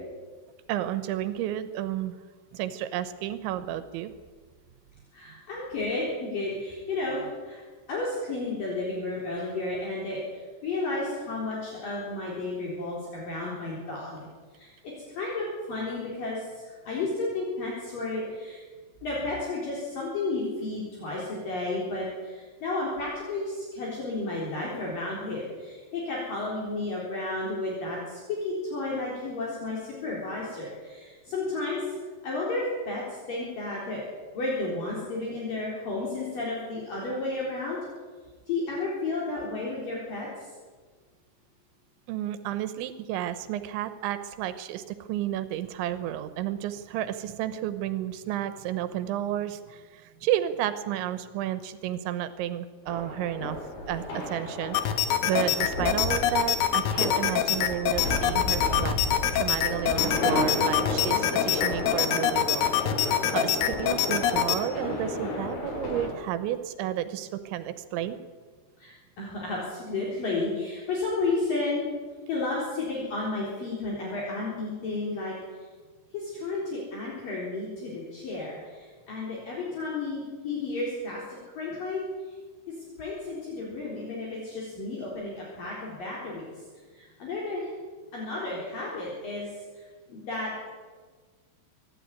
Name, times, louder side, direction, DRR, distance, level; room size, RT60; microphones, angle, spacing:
voice 1, 0.7-2.2 2.5-4.1 42.1-53.6 53.9-59.0 59.3-62.7 63.3-68.2, right 12 dB, 90° right, 11 dB, 3.3 m, -32 dB
voice 2, 5.1-7.6 7.9-18.6 19.0-31.8 32.2-34.0 34.3-37.8 38.5-40.3 68.8-71.9 72.3-75.4 76.1-82.1 83.0-86.4 86.9-87.7 88.1-89.5 89.7-90.7, left 2 dB, 50° left, -5 dB, 5.4 m, -32 dB
sound 1, 52.9-66.1, left 2 dB, 90° left, 7.1 m, -32 dB
sound 2, 54.7-64.6, left 10 dB, 70° left, 2.4 m, -26 dB
25.0 x 12.0 x 9.5 m, 1.5 s
omnidirectional pair, 5.1 m